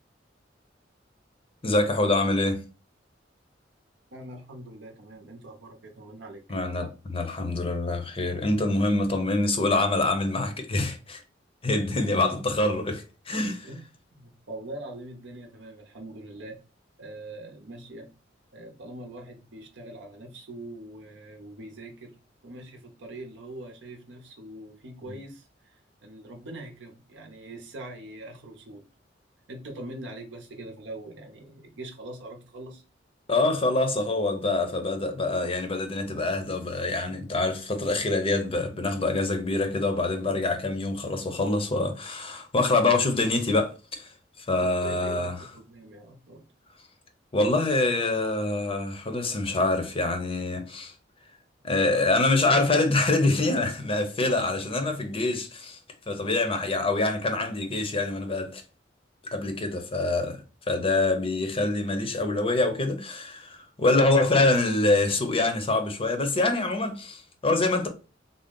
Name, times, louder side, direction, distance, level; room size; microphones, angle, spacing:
voice 1, 1.6-2.7 6.5-11.2 11.6-13.7 33.3-45.5 47.3-50.9 51.6-55.8 56.1-58.6 59.3-67.9, left 2 dB, 30° left, 0.7 m, -25 dB
voice 2, 4.1-6.4 11.9-12.4 13.6-13.8 14.2-16.6 17.0-18.1 18.5-22.1 22.4-28.9 29.5-32.8 44.6-46.4, right 1 dB, 70° right, 0.7 m, -42 dB
3.8 x 2.0 x 3.6 m
head